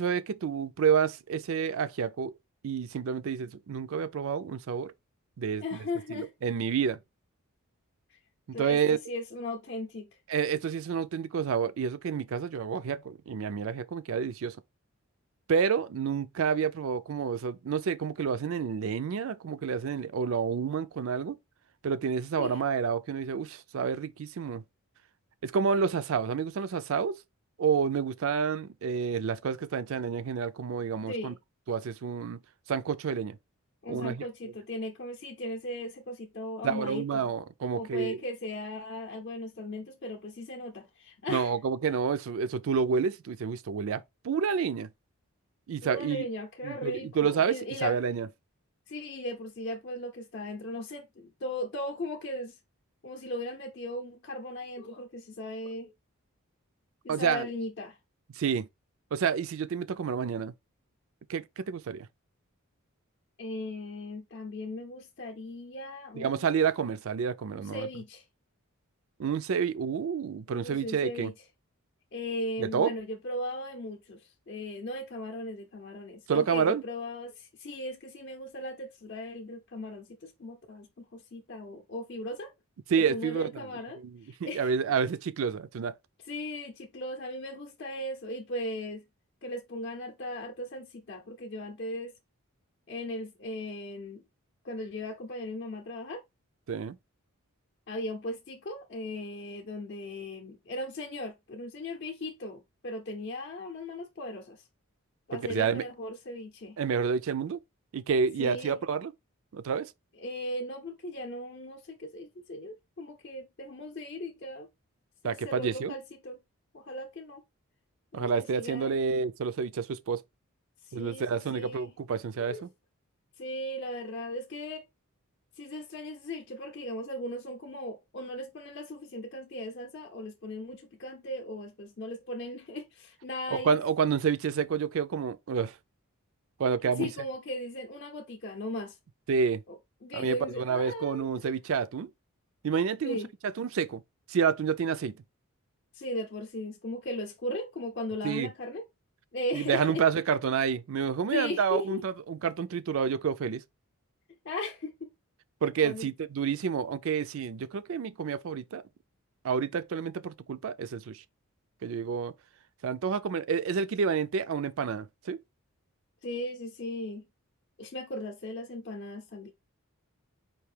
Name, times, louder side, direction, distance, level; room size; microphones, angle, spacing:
voice 1, 0.0-2.3 2.6-4.9 5.4-5.8 6.1-7.0 8.6-9.0 10.3-14.6 15.5-21.4 21.8-24.6 25.4-27.2 27.6-31.3 31.7-32.4 32.7-33.4 33.9-34.2 36.6-38.2 41.3-44.9 45.7-46.3 46.6-48.3 57.1-57.5 58.3-58.7 59.1-60.5 61.3-62.1 66.1-67.9 69.2-71.3 72.6-72.9 76.3-76.8 82.9-83.7 84.0-86.0 96.7-97.0 105.3-105.9 106.8-107.6 107.9-109.1 109.5-109.9 115.2-115.9 118.1-120.2 120.9-122.7 133.5-135.7 136.6-137.1 139.3-139.6 140.1-142.1 142.6-143.2 143.6-144.0 144.3-145.1 148.2-148.5 149.5-153.6 155.6-158.8 159.4-161.2 161.8-162.3 162.8-165.4, right 6 dB, 65° right, 0.4 m, -29 dB
voice 2, 5.6-6.3 8.1-8.2 8.5-10.1 22.4-22.6 31.1-31.4 33.8-37.3 37.7-41.5 45.8-48.0 48.9-52.6 53.0-55.9 57.0-58.0 63.4-66.6 67.5-68.2 70.5-71.3 72.1-82.5 83.0-84.7 86.3-89.0 89.4-92.1 92.9-94.2 94.6-96.2 97.9-104.6 105.3-106.8 108.4-108.8 110.2-114.7 115.2-116.4 116.7-117.4 118.1-118.9 120.8-121.9 122.4-122.6 123.4-124.8 125.6-133.8 136.9-139.0 139.7-139.8 140.0-141.5 143.0-143.3 145.9-148.8 149.3-150.0 151.3-152.0 154.4-155.1 155.8-156.1 166.2-167.2 167.8-169.5, left 1 dB, 50° left, 0.6 m, -37 dB
4.6 x 2.6 x 3.3 m
head